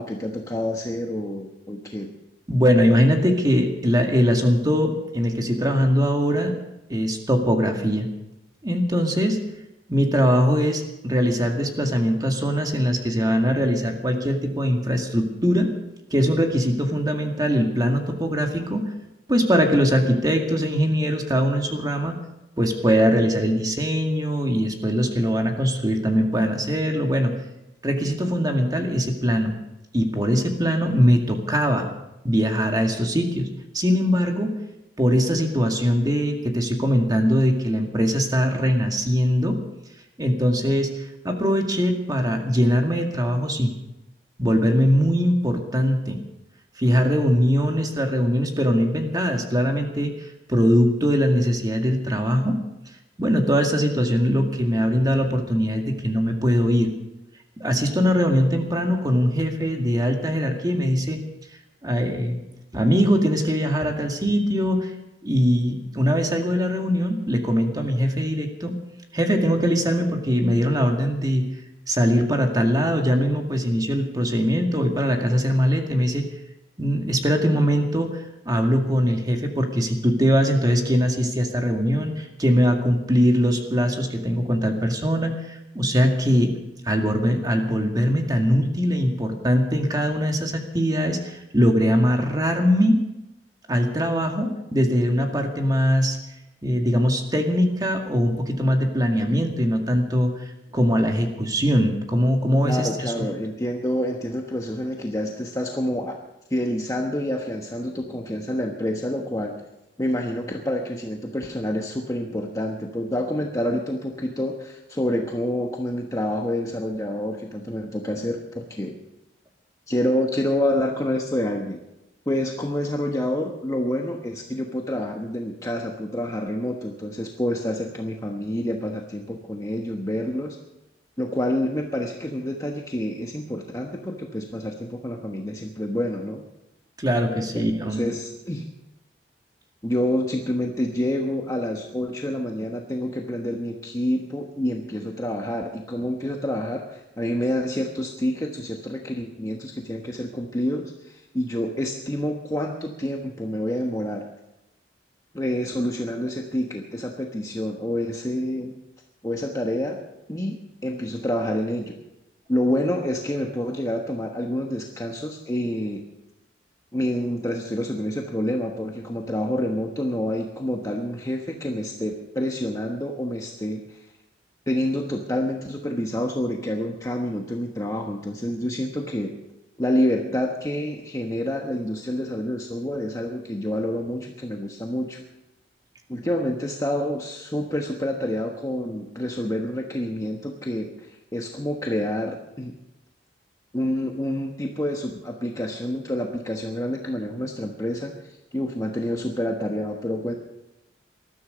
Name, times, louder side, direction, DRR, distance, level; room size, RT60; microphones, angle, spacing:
voice 1, 0.0-2.1 99.2-99.4 102.6-106.2 106.5-109.5 110.0-119.0 119.9-121.8 122.3-130.6 131.2-136.4 137.5-138.7 139.8-154.2 155.3-158.7 159.2-160.0 160.3-160.6 160.8-162.0 162.5-166.0 166.9-174.0 174.7-179.3 179.8-185.2 186.1-192.7 193.7-200.3, left 1 dB, 20° left, 1 dB, 1.2 m, -28 dB
voice 2, 2.5-6.5 6.9-8.1 8.6-9.4 9.9-15.7 16.1-18.8 19.3-22.2 22.6-27.3 27.8-29.6 29.9-31.9 32.2-33.5 33.7-34.5 35.0-39.6 40.2-43.7 44.4-46.2 46.8-52.6 53.2-56.9 57.6-61.2 61.8-62.4 62.7-64.9 65.2-68.8 69.1-71.4 71.9-76.2 76.8-86.5 86.8-93.0 93.7-96.2 96.6-100.3 100.7-103.3 137.0-138.0, equal, 20° right, 3 dB, 2.1 m, -21 dB
20.0 x 13.5 x 5.2 m, 0.92 s
head